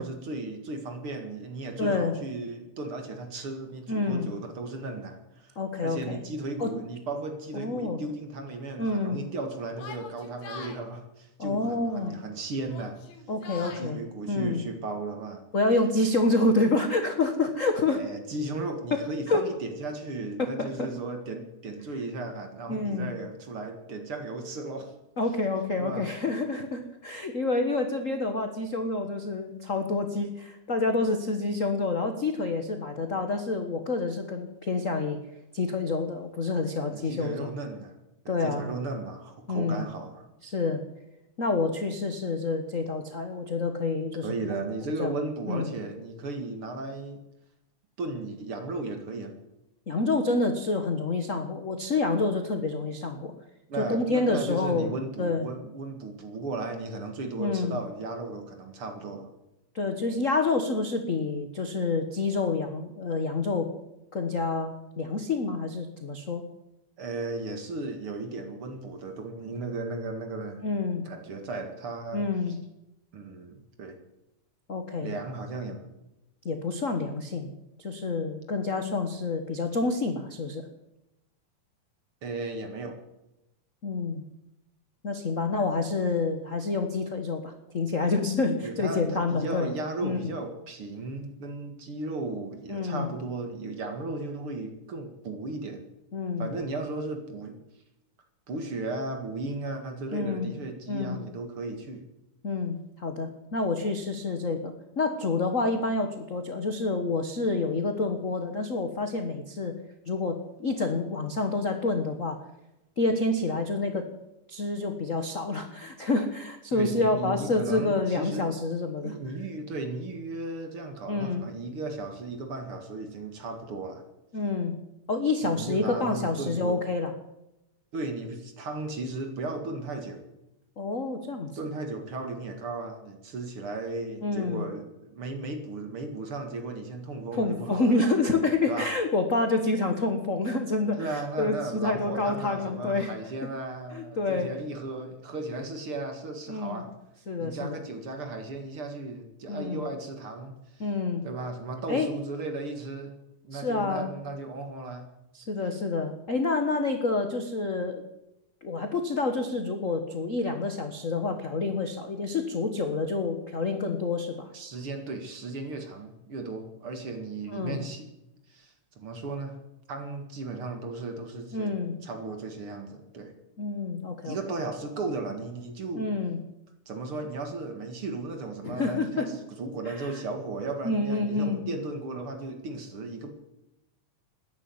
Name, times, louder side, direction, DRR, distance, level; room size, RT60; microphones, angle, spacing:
voice 1, 0.0-5.5 5.8-13.0 13.6-15.4 17.9-24.9 25.8-26.1 36.9-38.0 38.2-40.2 44.2-47.2 48.0-49.3 53.7-59.3 67.0-70.6 71.1-72.2 73.1-74.0 75.0-75.9 82.2-83.0 88.6-95.8 96.4-97.6 98.5-102.1 116.7-118.5 119.0-124.0 125.4-126.8 127.9-130.2 131.6-137.9 138.7-138.9 141.0-146.9 147.4-150.9 151.2-153.2 153.4-155.1 164.5-168.1 168.5-169.6 169.9-171.8 172.0-173.3 174.2-176.1 176.9-183.3, right 3 dB, 50° right, 6 dB, 2.6 m, -35 dB
voice 2, 1.8-2.2 3.9-4.3 5.6-6.2 6.6-6.7 7.5-8.0 8.8-9.2 11.4-12.2 13.3-14.0 14.3-14.6 15.5-18.0 18.9-19.0 19.3-19.4 20.4-20.9 22.7-23.1 25.2-35.2 35.5-37.5 38.3-38.7 39.5-39.9 40.4-40.8 41.4-44.3 45.0-45.1 45.5-45.7 49.9-53.3 53.8-55.5 57.4-57.8 59.7-63.7 64.1-66.4 70.6-71.1 72.1-72.6 74.7-75.1 76.4-77.5 77.8-80.7 83.8-84.2 85.0-89.7 90.0-90.3 92.7-93.1 96.1-96.5 100.1-100.5 100.9-101.2 102.4-109.7 110.0-112.4 113.0-114.1 114.5-119.2 121.1-121.4 124.3-124.8 125.1-127.1 130.8-131.5 134.2-134.6 137.4-143.1 143.9-144.5 146.5-146.8 147.3-147.8 149.5-149.8 150.8-151.3 151.9-152.1 153.5-154.1 155.3-158.0 158.6-164.5 167.5-167.9 171.5-171.9 173.6-174.4 176.0-176.4 178.6-179.3 179.9-180.1 180.8-181.6, left 3 dB, 45° left, 6 dB, 1.0 m, -28 dB
Yell, 9.7-10.8 11.9-12.3 12.6-13.9, left 5 dB, 75° left, 3.5 m, -43 dB
13.0 x 10.5 x 9.5 m, 0.91 s
omnidirectional pair, 3.4 m